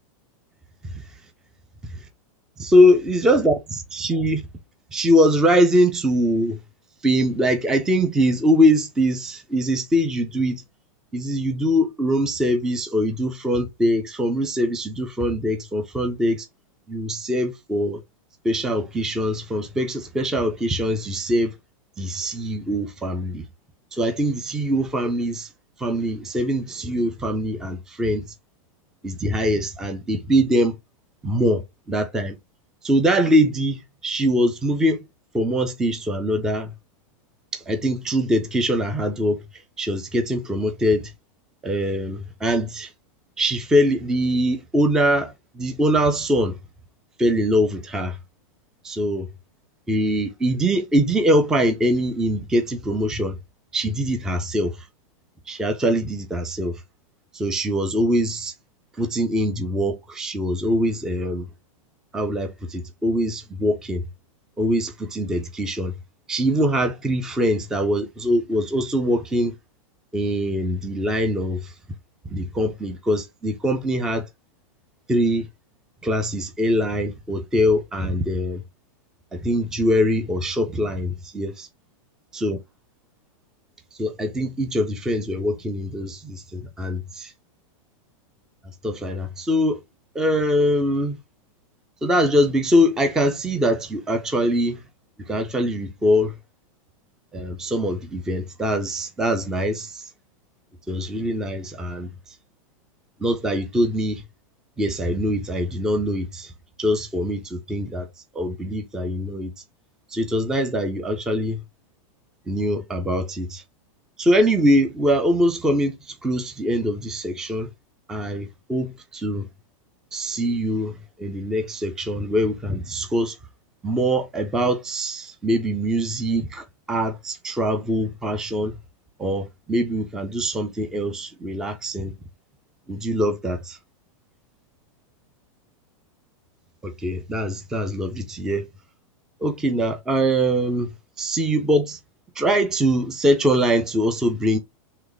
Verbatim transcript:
So it's just that she she was rising to fame. Like I think there's always this is a stage you do it. Is it you do room service or you do front desk. From room service you do front desk. From front desk you serve for special occasions. From special special occasions you serve the C E O family. So I think the C E O families family serving the C E O family and friends is the highest and they pay them more that time. So that lady, she was moving from one stage to another. I think through dedication and hard work, she was getting promoted. Um, and she fell the owner the owner's son fell in love with her. So he he didn't he didn't help her in any in getting promotion. She did it herself. She actually did it herself. So she was always putting in the work. She was always um how will I put it, always working, always putting dedication. She even had three friends that was so was also working in the line of the company because the company had three classes: airline, hotel, and um I think jewelry or shop lines. Yes. So so I think each of the friends were working in those this thing and and stuff like that. So um so that's just big. So I can see that you actually you can actually recall um some of the events. That's that's nice. It was really nice and not that you told me yes I know it, I did not know it. Just for me to think that or believe that you know it. So it was nice that you actually knew about it. So anyway, we are almost coming close to the end of this section. I hope to see you in the next section where we can discuss more about maybe music, art, travel, passion, or maybe we can do something else relaxing. Would you love that? Okay, that's that's lovely to hear. Okay, now um see you, but try to search online to also bring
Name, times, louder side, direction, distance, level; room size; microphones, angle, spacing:
voice 1, 2.6-4.4 4.9-6.6 7.0-10.6 11.1-16.5 16.9-18.0 18.4-21.6 22.0-23.5 23.9-25.5 25.8-28.2 29.0-30.8 31.2-31.6 31.9-32.4 32.8-35.0 35.3-36.7 37.5-39.4 39.8-41.1 41.6-42.9 43.4-46.5 47.2-48.2 48.8-49.3 49.9-53.4 53.7-54.7 55.5-56.7 57.3-58.5 59.0-61.4 62.1-64.0 64.6-65.9 66.3-69.6 70.1-71.7 72.2-74.3 75.1-75.5 76.0-78.6 79.3-81.7 82.3-82.6 84.0-87.3 88.8-89.8 90.1-91.2 92.0-94.8 95.3-96.3 97.3-100.1 100.9-102.1 103.2-104.2 104.8-106.5 106.8-108.1 108.3-109.5 110.1-111.6 112.5-113.6 114.2-117.7 118.1-119.5 120.1-123.4 123.8-128.7 129.2-132.1 132.9-133.8 136.8-138.7 139.4-140.9 141.2-142.0 142.4-144.6, equal, 5° right, 0.3 m, -23 dB
3.9 x 3.0 x 3.4 m
supercardioid pair, 165°, 18 cm